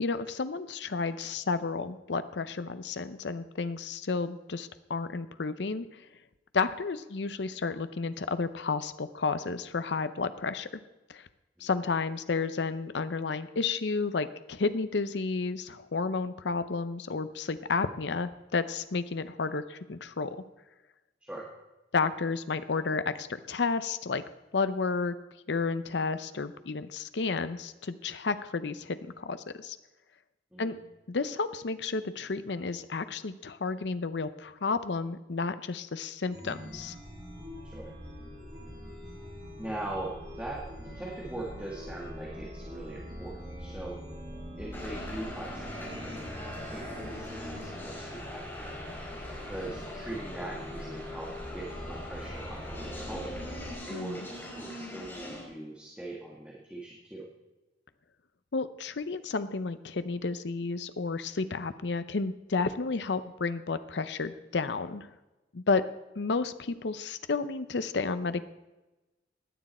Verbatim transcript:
You know, if someone's tried several blood pressure medicines and things still just aren't improving, doctors usually start looking into other possible causes for high blood pressure. Sometimes there's an underlying issue like kidney disease, hormone problems, or sleep apnea that's making it harder to control. Sure. Doctors might order extra tests like blood work, urine test, or even scans to check for these hidden causes. And Mhm. this helps make sure the treatment is actually targeting the real problem, not just the symptoms. Sure. Now, that detective work does sound like it's really important. So, if they do find something, say kidney disease or sleep apnea, does treating that usually help get blood pressure under control? Or do they still need to stay on the medication too? Well, treating something like kidney disease or sleep apnea can definitely help bring blood pressure down. But most people still need to stay on medication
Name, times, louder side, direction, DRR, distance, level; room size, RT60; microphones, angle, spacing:
voice 1, 0.0-6.0 6.5-10.7 11.1-11.3 11.6-20.4 21.9-24.2 24.5-25.2 25.5-29.8 30.6-30.8 31.1-36.9 53.9-54.2 58.5-65.1 65.5-65.8 66.2-68.4, left 4 dB, 70° left, 12 dB, 0.6 m, -31 dB
Chime, 36.3-53.7, equal, 25° right, 5.7 m, -43 dB
voice 2, 37.6-38.0 39.6-40.7 40.9-44.0 44.6-48.8 49.5-53.3 53.9-57.3, right 2 dB, 5° right, -3 dB, 1.5 m, -41 dB
sound 1, 44.7-55.4, left 1 dB, 10° left, 3.9 m, -42 dB
16.0 x 9.9 x 4.3 m, 1.1 s
head